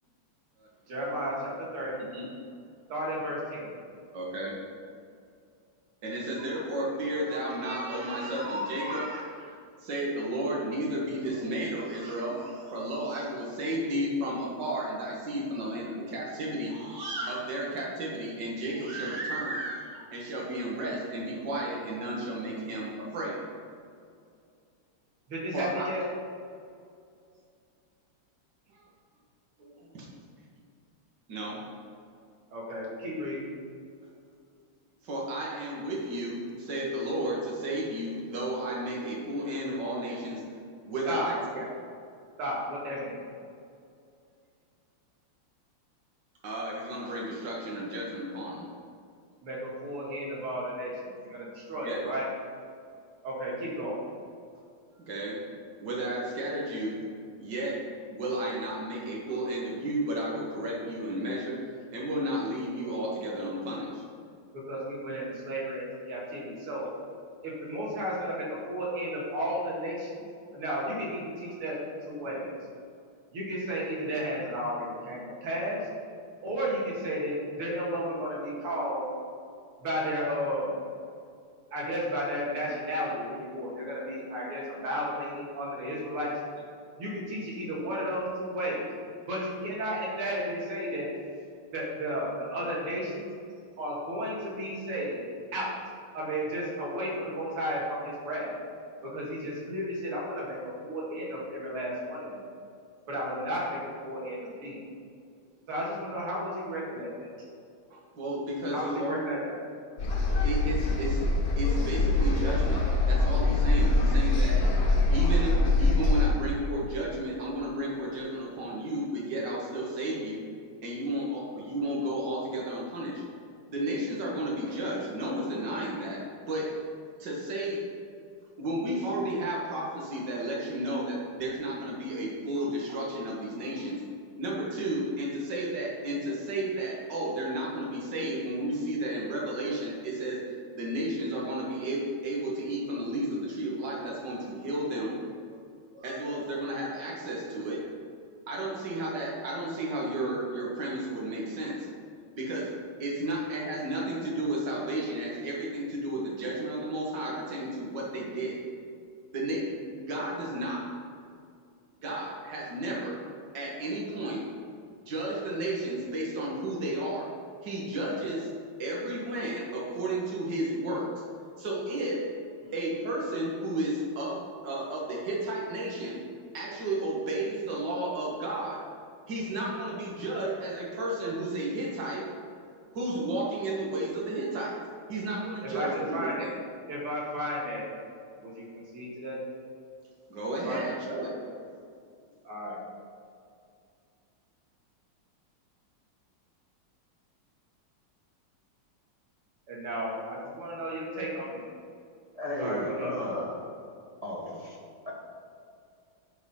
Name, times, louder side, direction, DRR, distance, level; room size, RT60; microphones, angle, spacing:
voice 1, 0.9-2.0 2.9-3.7 25.3-26.0 32.5-33.5 41.1-41.3 42.4-43.2 49.4-50.9 51.2-52.2 53.2-54.0 64.5-66.9 67.4-70.2 70.5-71.8 72.0-72.5 73.3-75.8 76.4-79.1 79.8-80.8 81.7-86.3 87.0-88.8 89.3-91.1 91.7-93.3 93.8-95.2 95.5-95.7 96.1-98.5 99.0-102.4 103.1-104.8 105.7-107.3 108.7-109.5 172.6-172.7 185.6-185.9 186.1-186.5 186.9-187.8 188.4-189.4 190.5-190.8 192.4-192.8 199.7-201.5 202.6-203.1, equal, 80° right, -5 dB, 3.0 m, -33 dB
voice 2, 4.1-4.6 6.0-9.5 9.8-23.4 25.5-25.9 28.8-28.9 29.6-30.1 31.3-31.6 35.0-40.4 40.8-41.7 46.4-48.7 51.8-52.1 55.0-55.4 55.8-57.0 57.4-57.8 58.1-61.6 61.9-64.0 66.8-66.9 70.8-70.9 107.9-109.3 110.4-111.3 111.6-114.6 115.1-120.4 120.8-123.2 123.7-126.7 127.2-127.8 128.6-134.0 134.4-140.4 140.7-145.2 145.9-147.8 148.5-151.9 152.3-152.7 153.0-158.6 159.3-160.9 162.0-163.2 163.5-164.4 165.0-167.3 167.6-168.5 168.8-171.1 171.6-172.2 172.7-176.2 176.5-178.8 179.3-182.3 182.9-184.8 185.1-186.6 190.3-191.4, right 1 dB, 55° right, -3 dB, 2.2 m, -33 dB
sound 1, 110.0-116.3, left 2 dB, 45° left, 1.6 m, -24 dB
voice 3, 202.3-203.5 204.2-204.8 205.0-205.1, left 1 dB, 25° right, -5 dB, 0.9 m, -33 dB
9.8 x 4.8 x 5.6 m, 2.3 s
omnidirectional pair, 2.4 m